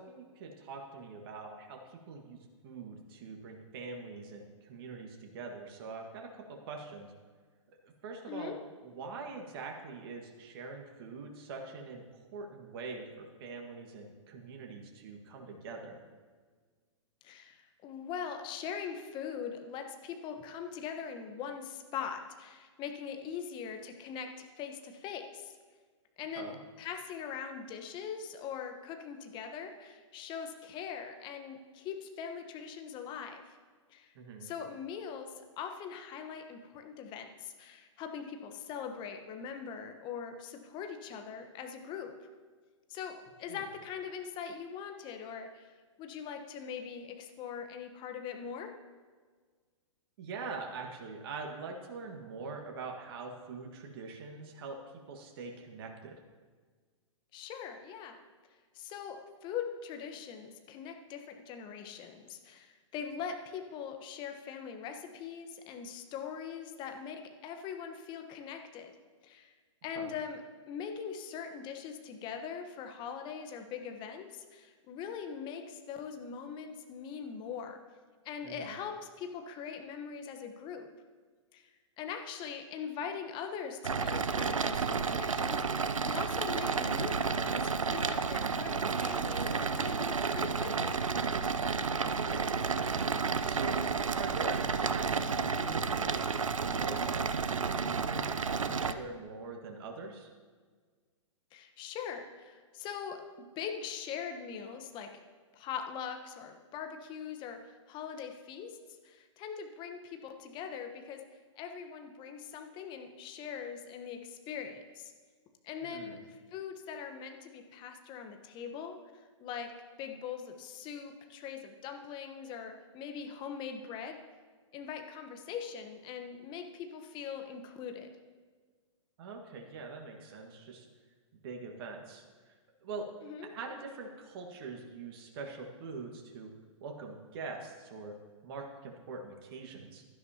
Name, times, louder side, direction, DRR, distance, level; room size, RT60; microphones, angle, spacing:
voice 1, 0.0-2.4 2.6-7.1 7.8-8.6 8.8-16.0 26.4-26.6 34.2-34.5 43.5-43.7 50.2-54.8 55.1-56.2 70.0-70.1 78.4-78.8 91.9-92.6 93.4-93.8 94.1-100.3 115.8-116.2 129.2-130.9 131.4-133.1 133.5-136.5 136.8-138.1 138.4-140.0, right 4 dB, 45° right, 2 dB, 1.8 m, -44 dB
voice 2, 8.3-8.6 17.2-25.6 26.2-33.6 33.9-34.1 34.4-42.1 42.9-45.7 46.0-48.7 57.3-58.2 58.7-68.9 69.2-69.5 69.8-70.4 70.7-77.8 78.2-80.9 81.5-81.7 82.0-91.0 101.5-105.1 105.5-108.8 109.0-111.2 111.6-115.1 115.6-116.2 116.5-119.7 120.0-124.2 124.7-128.1 133.2-133.5, left 7 dB, 30° left, 5 dB, 1.2 m, -42 dB
sound 1, 83.8-98.9, right 5 dB, 85° right, 0.6 m, -31 dB
16.0 x 11.5 x 2.9 m, 1.5 s
figure-of-eight pair, 115°, 16 cm